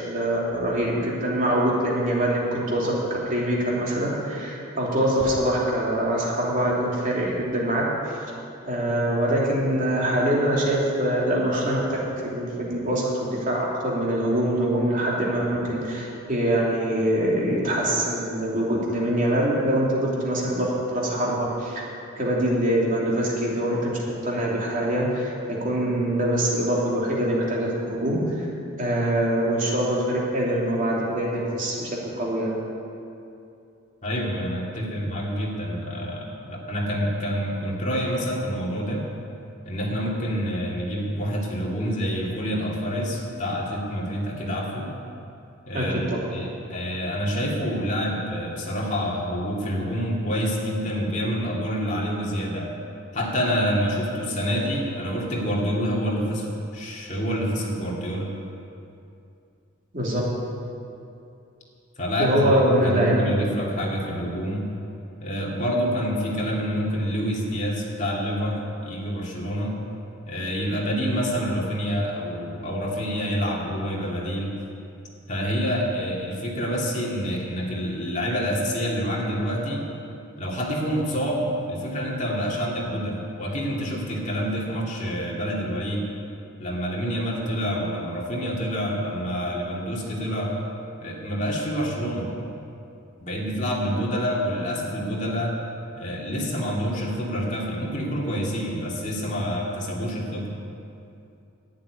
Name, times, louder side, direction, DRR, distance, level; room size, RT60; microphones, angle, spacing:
voice 1, 0.1-7.8 8.6-12.0 12.2-21.8 22.2-24.0 24.2-28.2 28.8-31.9 32.2-32.5 45.7-46.3 59.9-60.2 62.2-63.3, right 1 dB, 40° right, -4 dB, 3.1 m, -24 dB
voice 2, 34.0-39.1 39.6-44.9 45.7-52.7 53.1-58.3 62.0-64.7 65.2-69.8 70.3-74.5 75.3-79.9 80.4-86.0 86.6-90.5 91.0-92.4 93.2-95.5 96.0-100.6, equal, 35° left, -3 dB, 2.6 m, -27 dB
11.5 x 8.8 x 9.8 m, 2.6 s
head